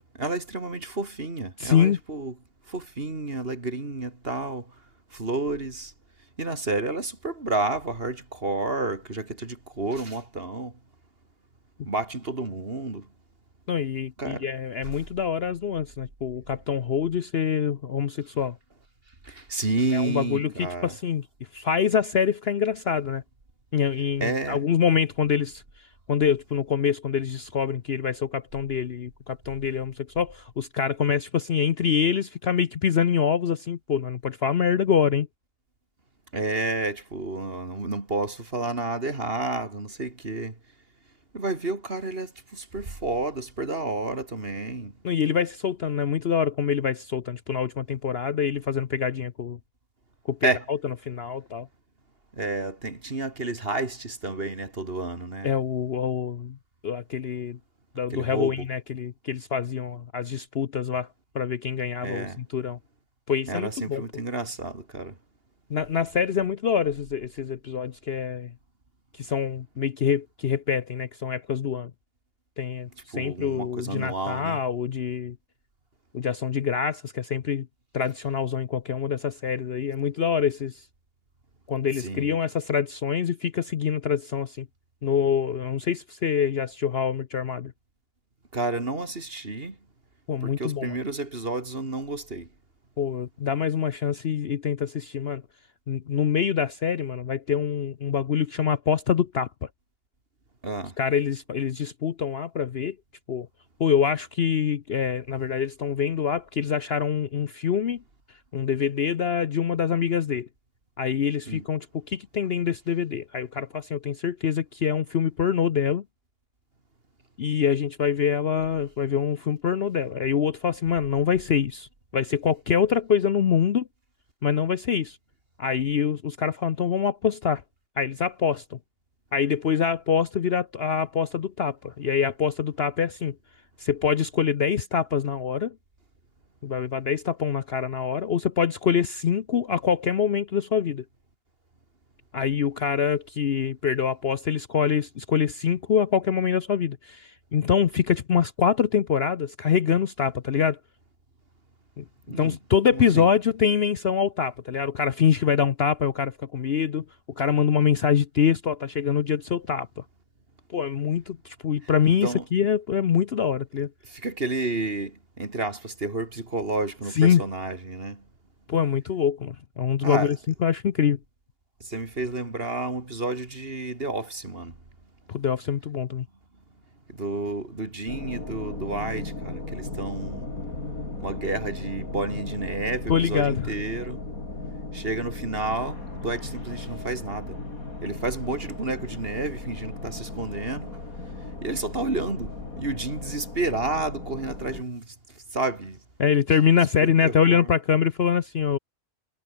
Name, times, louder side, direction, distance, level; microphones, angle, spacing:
voice 1, 0.1-2.3 2.7-4.7 5.1-5.9 6.4-10.8 11.8-13.1 14.2-14.5 14.8-14.9 19.2-21.0 24.2-24.6 36.3-40.6 41.3-44.9 50.4-50.6 52.3-55.5 58.1-58.7 62.0-62.4 63.5-65.2 73.1-74.6 82.0-82.3 88.5-89.8 90.4-92.5 100.6-101.0 111.5-111.6 152.3-152.6 152.9-153.3 161.8-161.9 162.2-162.4 164.0-168.3 170.0-170.3 171.8-174.8 177.1-180.5 181.2-184.2 184.9-187.6 188.0-191.0 191.6-196.0 197.2-197.7, right 2 dB, 40° right, 3.2 m, -30 dB
voice 2, 1.6-2.0 13.7-18.6 19.9-21.2 21.5-23.2 23.7-25.6 26.1-35.3 45.0-49.6 50.3-50.8 51.0-51.7 55.4-56.6 56.8-57.6 58.0-61.1 61.3-62.8 63.3-64.0 65.7-68.5 69.2-71.9 72.6-72.9 73.2-75.4 76.1-77.7 77.9-80.8 81.7-84.7 85.0-87.7 90.3-90.9 93.0-95.4 95.9-99.7 101.0-103.0 103.3-103.5 103.8-108.0 108.5-110.5 111.0-116.0 117.4-123.9 124.4-125.2 125.6-127.6 128.0-128.8 129.3-133.3 133.8-135.7 136.6-141.0 142.3-150.8 152.0-152.1 152.4-157.0 157.4-160.0 160.7-163.9 167.1-167.4 168.7-171.2 175.3-176.3 183.1-183.7 196.2-198.8, left 8 dB, 50° left, 0.9 m, -25 dB
sound 1, 178.1-194.8, left 3 dB, 75° left, 5.0 m, -36 dB
omnidirectional pair, 1.5 m